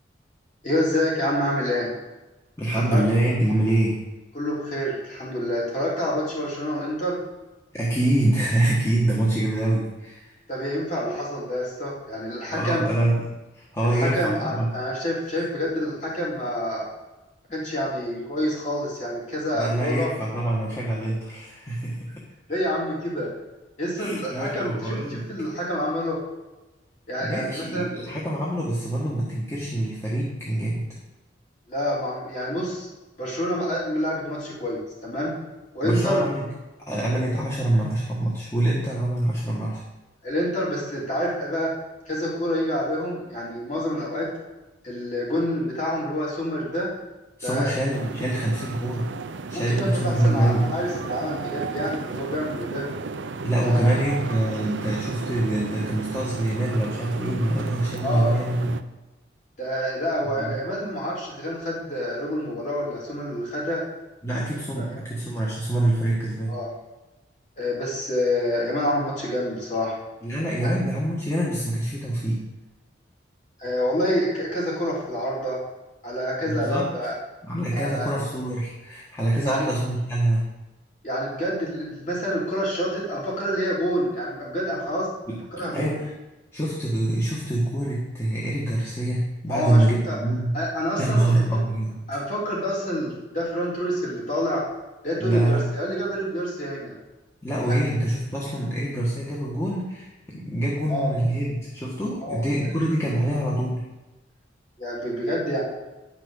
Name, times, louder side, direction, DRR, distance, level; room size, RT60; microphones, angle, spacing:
voice 1, 0.6-1.9 2.9-3.0 4.3-7.2 10.5-12.9 13.8-16.9 17.5-20.1 22.5-23.3 23.8-26.2 27.1-27.9 31.7-32.9 33.2-35.4 35.7-36.2 40.2-41.7 42.1-44.3 44.8-46.9 47.4-47.7 49.5-52.9 53.6-53.9 58.0-58.4 59.6-63.8 64.8-65.0 66.5-66.7 67.6-70.0 70.6-70.8 73.6-75.6 76.0-77.2 77.7-78.1 79.4-79.7 81.0-85.1 85.5-85.9 89.5-90.2 90.5-91.2 92.1-94.6 95.0-96.9 97.6-97.8 100.9-101.1 102.2-102.4 104.8-105.6, equal, 40° left, -5 dB, 3.5 m, -27 dB
voice 2, 2.6-4.0 7.7-10.3 12.5-13.2 13.5-14.7 15.3-15.4 19.5-22.1 24.0-25.3 27.2-30.8 35.8-36.5 36.8-39.8 47.4-49.1 49.5-50.7 53.4-58.8 60.4-60.5 64.2-66.5 70.2-72.4 76.4-76.9 77.5-80.4 85.3-86.1 86.5-90.5 91.0-92.0 95.2-95.7 97.4-103.8, right 1 dB, 15° left, -6 dB, 1.4 m, -25 dB
sound 1, 47.9-58.8, right 4 dB, 80° right, 0.6 m, -34 dB
9.8 x 6.0 x 6.4 m, 1.1 s
head